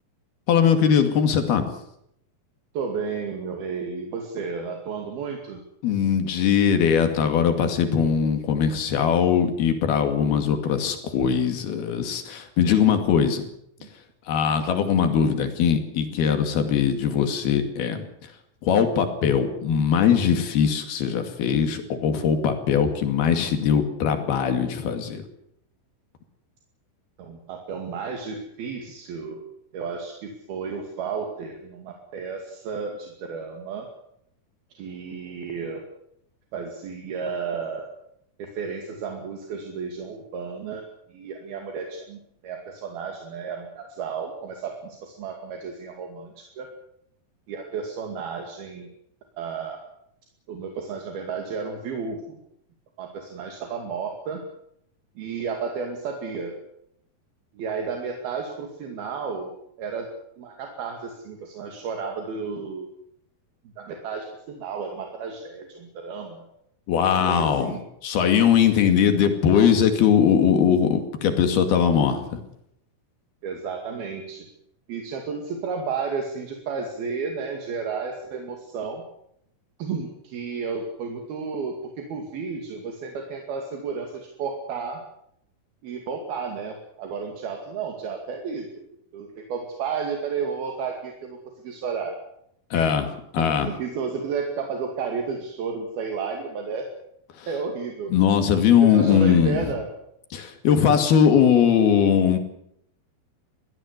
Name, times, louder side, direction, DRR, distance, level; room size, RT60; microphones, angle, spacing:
voice 1, 0.5-1.7 5.8-13.4 14.3-18.1 18.6-25.2 66.9-72.4 92.7-93.1 93.3-93.7 97.4-97.5 98.1-99.7 100.3-102.4, left 7 dB, 80° left, 7 dB, 4.3 m, -20 dB
voice 2, 2.7-5.6 13.8-13.9 27.2-29.4 29.7-33.9 34.7-35.8 36.5-37.9 38.4-40.8 41.1-46.7 47.5-48.9 49.4-49.8 50.5-52.4 53.0-54.4 55.2-56.5 57.5-59.5 59.8-60.1 60.4-62.9 63.8-66.4 67.2-67.8 73.4-74.5 74.9-79.0 79.8-85.0 85.8-91.4 91.6-92.1 92.7-92.9 93.4-96.9 97.5-98.1 98.8-99.9, right 5 dB, 75° right, 3 dB, 4.2 m, -32 dB
22.0 x 16.5 x 8.2 m, 0.74 s
omnidirectional pair, 4.4 m